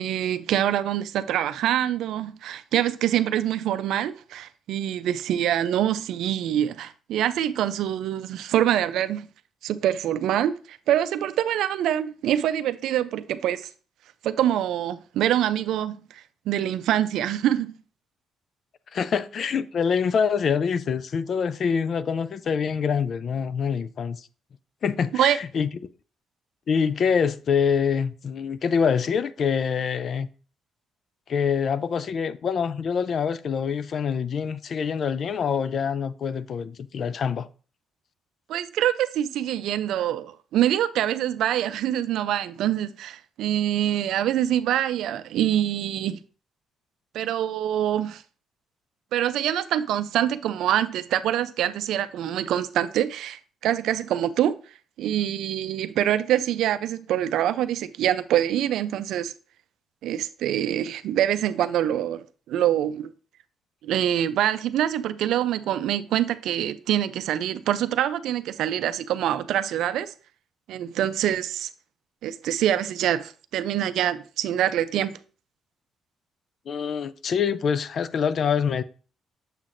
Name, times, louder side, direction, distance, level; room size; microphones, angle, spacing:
voice 1, 0.0-9.3 9.6-13.7 14.2-17.8 25.1-25.4 38.5-46.2 47.1-48.2 49.1-54.6 55.0-59.3 60.0-63.1 63.8-70.1 70.7-71.7 72.2-75.2, right 11 dB, 80° right, 0.4 m, -25 dB
voice 2, 18.9-24.3 24.8-25.7 26.7-30.3 31.3-37.5 76.7-78.8, left 6 dB, 55° left, 0.4 m, -25 dB
7.2 x 5.8 x 2.5 m
cardioid pair, 90°, 0 cm